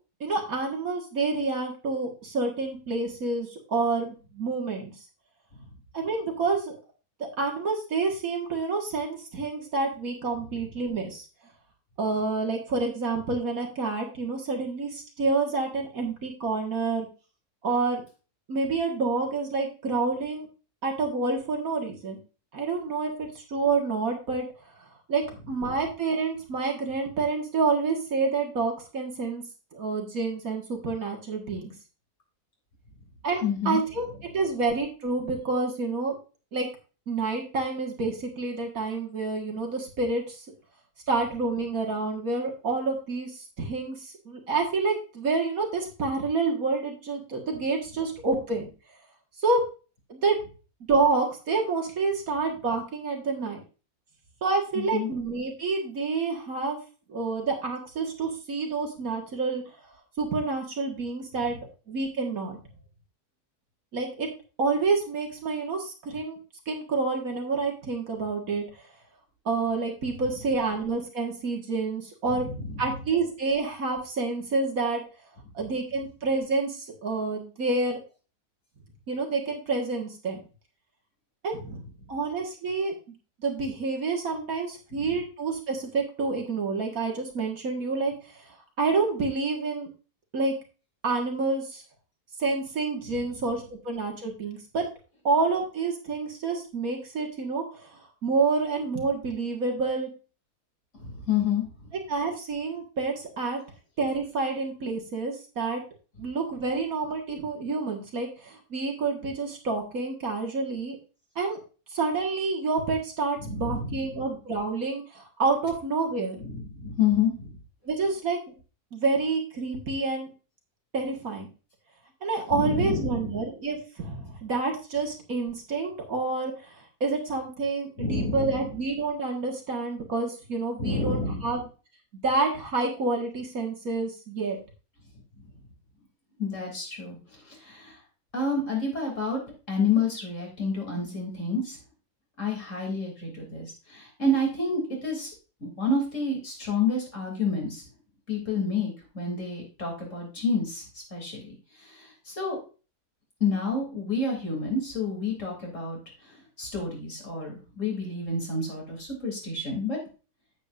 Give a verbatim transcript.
You know, animals they react to certain places or movements. I mean, because the animals they seem to, you know, sense things that we completely miss. Uh, like for example, when a cat, you know, suddenly stares at an empty corner, or maybe a dog is like growling at a wall for no reason. I don't know if it's true or not, but like my parents, my grandparents, they always say that dogs can sense uh, jinns and supernatural beings. And I Mm-hmm. think it is very true because, you know, like nighttime is basically the time where, you know, the spirits start roaming around, where all of these things, I feel like where, you know, this parallel world, it just, the the gates just open. So the dogs, they mostly start barking at the night. So I feel like Mm-hmm. maybe they have uh, the access to see those natural, supernatural beings that we cannot. Like it always makes my, you know, skin skin crawl whenever I think about it. Uh like people say animals can see jinns, or at least they have senses that uh, they can presence uh, their, you know, they can presence them. And honestly, the behavior sometimes feel too specific to ignore. Like I just mentioned you, like I don't believe in like animals sensing jinns or supernatural beings, but all of these things just makes it, you know, more and more believable. Mm-hmm. Like I have seen pets act terrified in places that look very normal to hu- humans. Like we could be just talking casually, and suddenly your pet starts barking or growling out of nowhere, Mm-hmm. which is like very creepy and terrifying. And I always wonder if that's just instinct, or is it something deeper that we don't understand because, you know, we don't have that high quality senses yet. That's true. Um, Adiba, about animals reacting to unseen things, I highly agree to this. And I think it is one of the strongest arguments people make when they talk about genes, especially. So now we are humans, so we talk about stories or we believe in some sort of superstition. But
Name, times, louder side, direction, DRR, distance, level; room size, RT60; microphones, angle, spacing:
voice 1, 0.2-4.9 5.9-6.7 7.2-11.2 12.0-17.1 17.6-18.0 18.5-20.5 20.8-22.2 22.5-24.5 25.1-29.4 29.7-31.7 33.2-34.1 34.3-36.1 36.5-36.7 37.1-40.4 41.1-48.7 49.4-49.6 50.1-50.4 50.9-53.6 54.4-56.8 57.1-59.6 60.2-61.6 61.9-62.6 63.9-64.3 64.6-66.4 66.7-68.6 69.5-72.5 72.8-75.0 75.5-78.0 79.1-80.4 81.4-81.8 82.1-82.9 83.4-88.1 88.8-89.9 90.3-90.5 91.0-91.8 92.4-94.8 95.2-100.1 102.1-103.6 104.0-105.8 106.2-111.0 111.4-111.6 111.9-116.4 117.8-118.6 118.9-120.3 120.9-121.5 122.2-131.7 132.2-134.6, right 3 dB, 65° right, 1 dB, 2.2 m, -28 dB
voice 2, 33.4-33.8 54.7-55.1 72.4-72.8 84.9-85.1 101.0-101.6 113.4-114.0 116.4-117.5 122.5-123.4 128.0-128.7 130.8-131.5 136.4-137.2 137.5-138.0 138.3-139.4 139.7-141.8 142.4-145.3 145.6-147.8 148.3-150.8 151.1-151.5 151.8-152.6 153.4-156.0 156.6-160.0, left 3 dB, 50° left, 0 dB, 3.5 m, -29 dB
9.0 x 8.6 x 2.6 m, 0.33 s
omnidirectional pair, 1.6 m